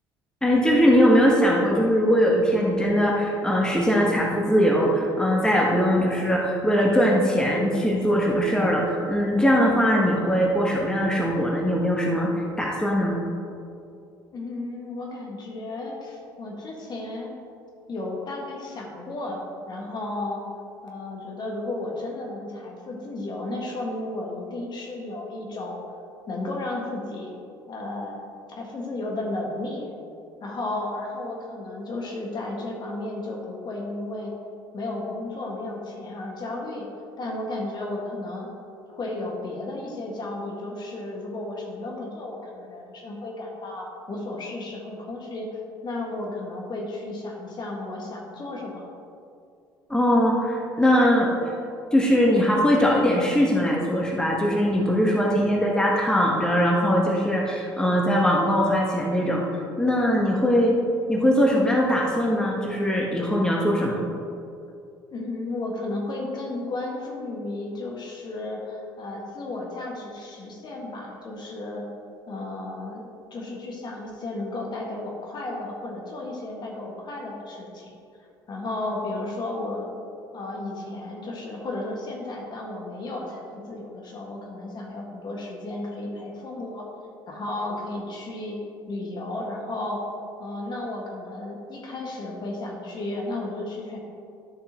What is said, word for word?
哎，就是你有没有想过，就是如果有一天你真的，呃，实现了财富自由，嗯、再也不用就是为了赚钱去做什么事儿了，嗯，这样的话你会过什么样的生活呢？你有没有什么打算呢？嗯，我感觉我之前有大概想过，然后呃，我觉得如果我真的能财富自由，那说明我一定是有一种能够让自己呃财富自由的能力，然后然后我可能就是在这方面就不会因为没有工作、没有钱而焦虑，但我感觉我可能会有别的一些焦虑，就是如果我什么都不做，我可能人生会感到无所事事，会空虚。那我可能会去想一想，我想做什么。哦，那就是你还会找一点事情来做，是吧？就是你不是说天天在家躺着，然后就是嗯、呃在网购花钱这种，那你会你会做什么样的打算呢？就是以后你要做什么？嗯，我可能会更关注于就是呃自我价值实现吧，就是呃就是去想一些能够带给我快乐，或者做一些带给我快乐的事情。然后比如说我呃以前就是或者说现在，当我没有财富自由的时候，我可能想有很多时间可以陪父母，然后可以去旅游，然后呃那我可能一开始会想去，那我就去选。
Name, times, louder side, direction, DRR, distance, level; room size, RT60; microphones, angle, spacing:
voice 1, 0.4-12.3 12.6-13.2 49.9-51.3 51.9-59.4 59.8-60.8 61.1-64.1, equal, 5° left, -2 dB, 1.3 m, -21 dB
voice 2, 14.3-17.3 17.9-20.5 20.8-25.8 26.3-27.3 27.7-28.2 28.6-29.9 30.4-34.3 34.7-36.9 37.2-38.5 38.9-45.5 45.8-48.9 65.1-71.9 72.3-77.9 78.5-79.9 80.3-86.9 87.3-88.6 88.9-90.0 90.4-94.0, left 2 dB, 40° left, -1 dB, 1.8 m, -33 dB
12.0 x 7.0 x 3.0 m, 2.6 s
figure-of-eight pair, 55°, 11 cm